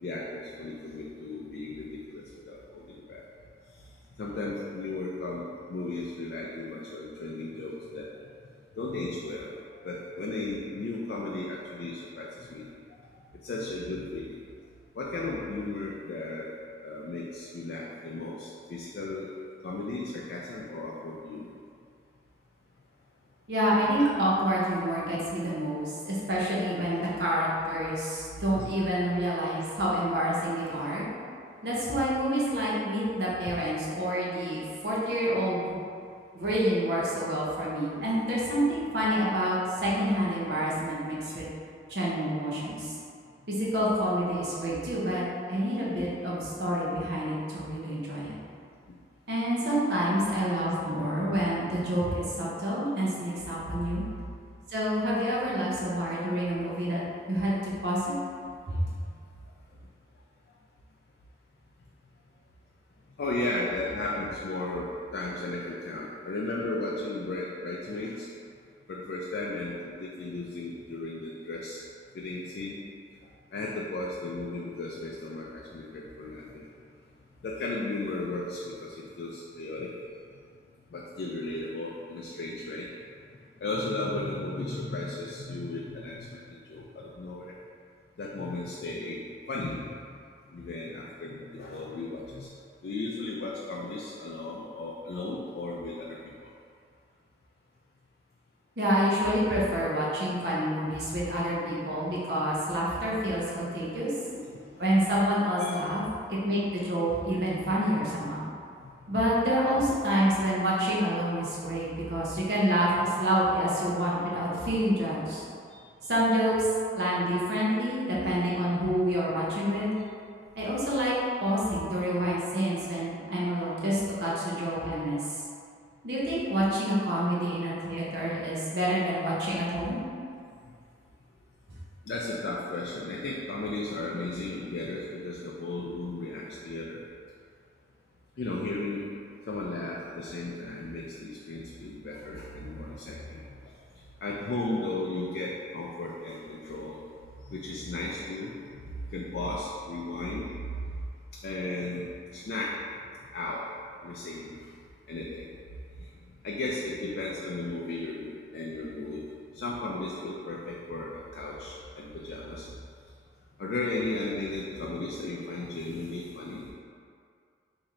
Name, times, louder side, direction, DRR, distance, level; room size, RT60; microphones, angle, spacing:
voice 1, 0.0-3.2 4.2-5.4 5.7-8.1 8.8-9.5 9.8-12.7 13.4-14.4 15.0-16.6 16.8-19.3 19.6-21.5 28.6-28.7 35.8-35.9 37.9-38.2 39.1-39.2 46.7-46.8 49.7-49.8 63.2-68.3 68.9-71.8 72.1-72.8 73.5-76.7 77.4-79.9 80.9-82.9 83.6-86.4 86.7-87.5 88.2-89.2 89.5-89.9 90.5-92.5 92.8-96.5 101.5-101.6 103.0-103.4 103.8-104.7 105.6-105.8 115.7-115.8 123.5-123.7 132.1-137.0 138.4-139.0 139.5-143.4 144.2-147.0 147.5-150.5 151.4-152.1 152.3-152.8 153.3-153.6 154.0-154.5 155.1-155.5 156.4-159.2 159.5-162.7 163.6-166.7, left 2 dB, 65° left, -3 dB, 0.3 m, -35 dB
voice 2, 23.5-31.1 31.6-35.8 36.3-41.5 41.9-42.9 43.6-45.2 45.5-48.3 49.3-54.0 54.7-57.0 57.3-58.2 58.7-58.9 98.8-104.1 104.8-106.0 106.4-108.5 109.1-115.4 116.1-116.7 116.9-119.9 120.6-125.2 126.0-130.0, equal, 70° right, -6 dB, 0.8 m, -28 dB
3.1 x 2.7 x 3.8 m, 2.3 s
head